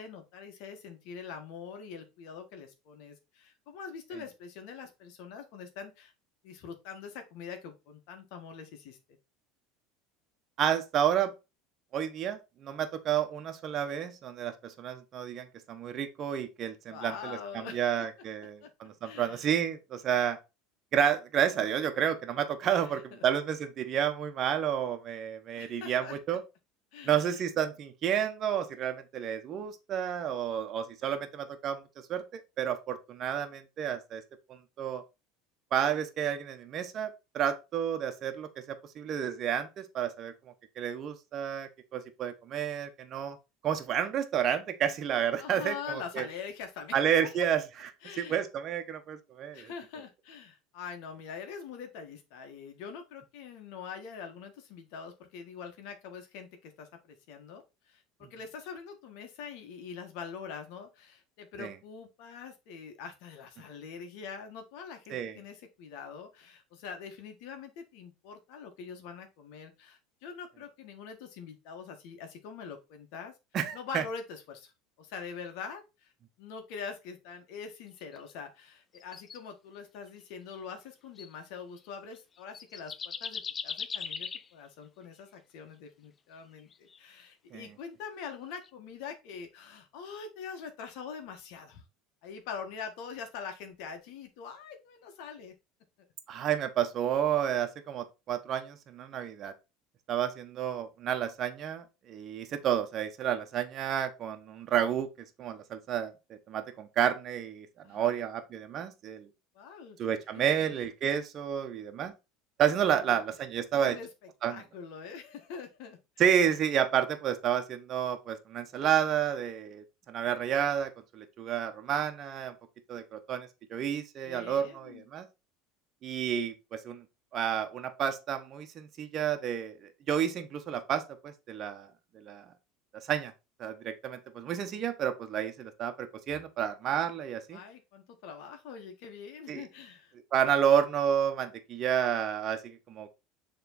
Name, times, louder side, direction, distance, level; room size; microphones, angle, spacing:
voice 1, 0.0-6.1 6.4-9.0 16.9-18.0 18.6-18.7 19.0-19.5 22.7-22.9 25.5-26.2 26.9-27.3 45.4-47.0 48.0-48.4 49.5-73.3 73.7-74.7 75.0-76.1 76.4-91.8 92.2-95.5 96.0-96.1 107.8-108.2 109.5-110.0 110.3-110.7 113.0-113.2 113.7-114.1 114.5-116.0 124.2-125.1 137.5-140.1, left 6 dB, 65° left, 1.6 m, -44 dB
voice 2, 10.6-11.3 11.9-20.4 20.9-26.4 27.1-31.8 32.1-34.2 34.8-35.0 35.7-43.4 43.6-46.2 46.9-47.6 48.2-49.7 61.6-61.7 65.1-65.4 73.5-74.0 87.5-87.7 96.3-99.5 100.1-105.1 105.4-109.3 110.0-112.1 112.6-113.9 114.4-114.6 116.2-122.5 122.9-125.3 126.0-127.0 127.3-131.9 132.1-132.5 133.1-133.3 133.6-137.6 139.5-139.6 140.3-143.1, right 9 dB, 45° right, 1.1 m, -30 dB
sound 1, 78.1-78.3 78.9-79.4 80.3-80.6 81.2-81.3 82.1-82.2 82.5-84.5 86.7-87.0 88.5-88.7, left 6 dB, 30° left, 0.5 m, -39 dB
6.8 x 3.5 x 4.1 m
hypercardioid pair, 75°, 0 cm